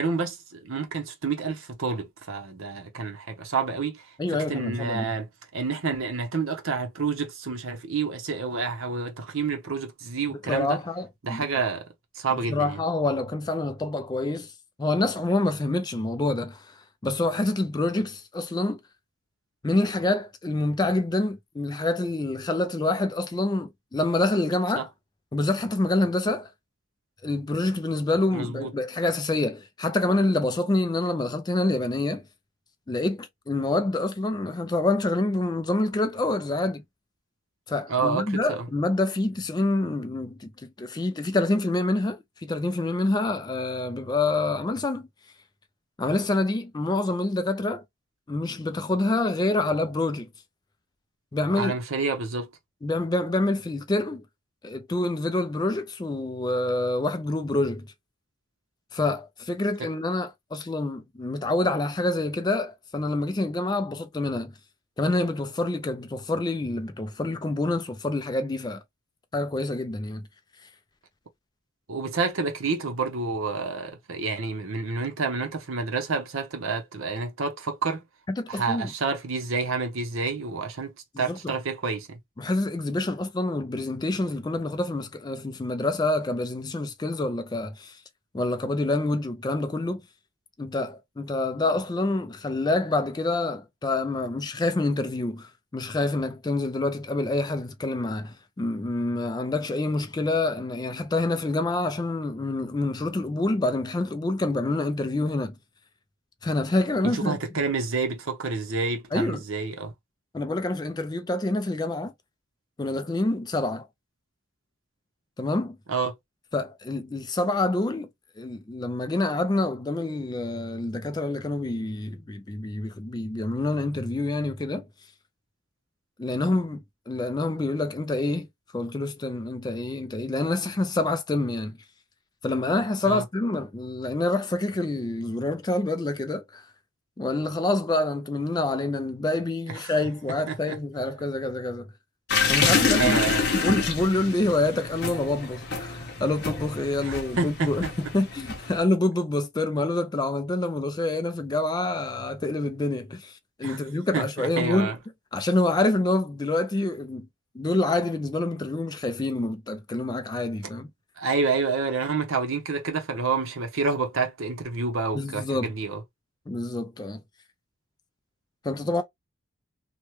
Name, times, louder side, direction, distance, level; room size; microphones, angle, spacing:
voice 1, 0.0-4.0 4.5-10.8 11.2-11.8 12.1-12.8 24.8-24.9 28.3-28.7 37.9-38.6 51.5-52.5 59.8-59.9 71.9-78.0 78.5-82.2 107.0-109.9 115.9-116.1 133.0-133.2 139.7-139.9 140.5-140.8 143.0-143.5 147.0-147.7 153.6-153.8 154.1-155.0 161.2-166.0, right 4 dB, 85° right, 0.8 m, -28 dB
voice 2, 4.2-5.1 10.3-11.4 12.3-14.5 14.8-18.8 19.6-24.9 25.3-26.5 27.2-32.2 32.9-36.8 37.7-45.1 46.0-47.8 48.3-50.3 51.3-51.7 52.8-54.2 54.6-57.9 58.9-64.5 65.0-68.8 69.3-70.3 70.6-70.7 78.3-78.9 81.1-81.5 82.4-88.0 88.3-90.0 90.6-105.6 106.4-107.4 109.1-109.4 110.3-112.1 112.8-113.9 115.4-115.8 116.5-118.1 118.4-124.9 126.2-128.5 128.7-131.8 132.4-136.7 137.2-141.9 142.5-143.2 143.5-154.9 155.3-157.3 157.5-160.9 165.1-165.7 166.5-167.2 168.6-169.0, left 2 dB, 20° left, 0.3 m, -27 dB
sound 1, 142.3-148.8, left 5 dB, 50° left, 0.7 m, -27 dB
3.0 x 2.1 x 3.0 m
head